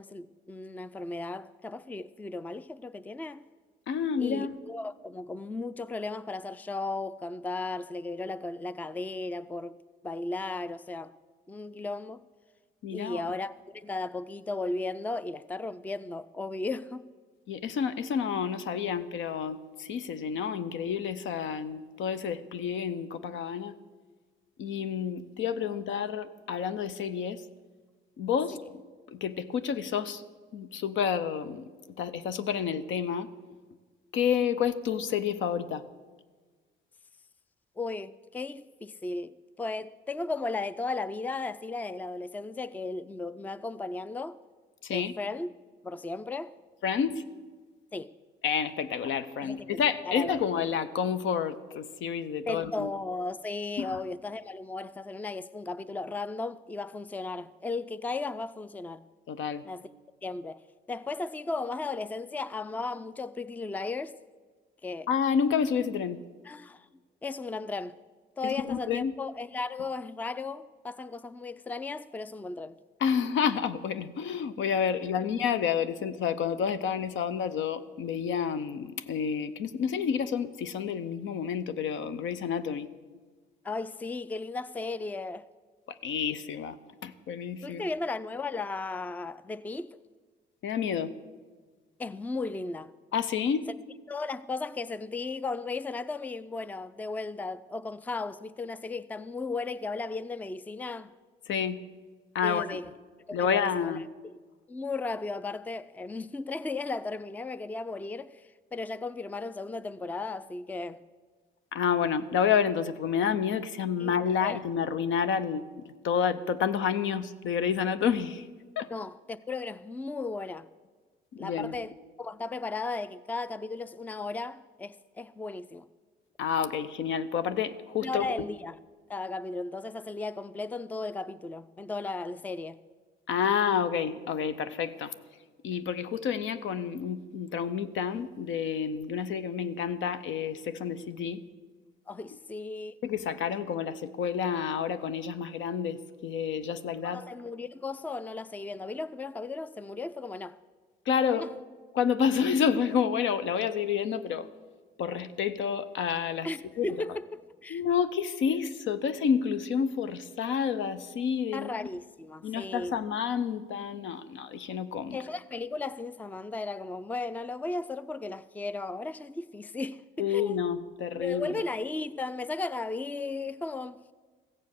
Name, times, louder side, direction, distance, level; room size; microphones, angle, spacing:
voice 1, 0.0-3.4 4.2-9.8 10.0-11.1 11.5-12.2 12.9-17.1 37.8-44.4 44.9-45.5 45.8-46.5 47.9-48.1 49.4-50.7 52.5-59.0 59.6-59.9 60.2-60.6 60.9-64.2 64.8-65.1 66.5-66.9 67.2-68.0 68.4-72.8 83.6-85.5 87.6-90.0 92.0-92.9 94.1-101.1 102.4-102.9 103.3-104.0 104.2-104.4 104.7-111.0 114.0-114.2 114.4-114.6 118.9-120.7 121.4-121.9 122.2-125.9 128.0-128.7 129.1-132.8 142.1-143.0 147.0-150.6 151.2-151.5 156.4-157.3 157.6-157.8 161.5-162.9 165.1-170.6 171.2-174.0, left 3 dB, 10° left, 0.3 m, -35 dB
voice 2, 3.9-4.6 12.8-13.3 17.5-23.7 24.6-27.4 28.2-28.8 29.1-30.2 30.5-31.7 32.0-33.3 34.1-35.8 44.8-45.1 46.8-47.3 48.4-52.9 53.8-54.0 59.3-59.6 65.1-66.2 68.4-69.1 73.0-82.9 85.9-87.8 90.6-91.1 93.1-93.7 101.5-101.8 102.3-102.8 103.3-104.1 111.7-118.5 118.8-118.9 121.3-121.8 126.4-128.3 133.3-135.1 135.6-141.4 143.0-147.2 151.1-151.5 151.9-154.5 155.0-156.5 156.8-156.9 157.7-161.9 162.4-165.2 170.2-171.6, left 7 dB, 75° left, 0.7 m, -29 dB
15.5 x 7.3 x 6.6 m
cardioid pair, 90°, 20 cm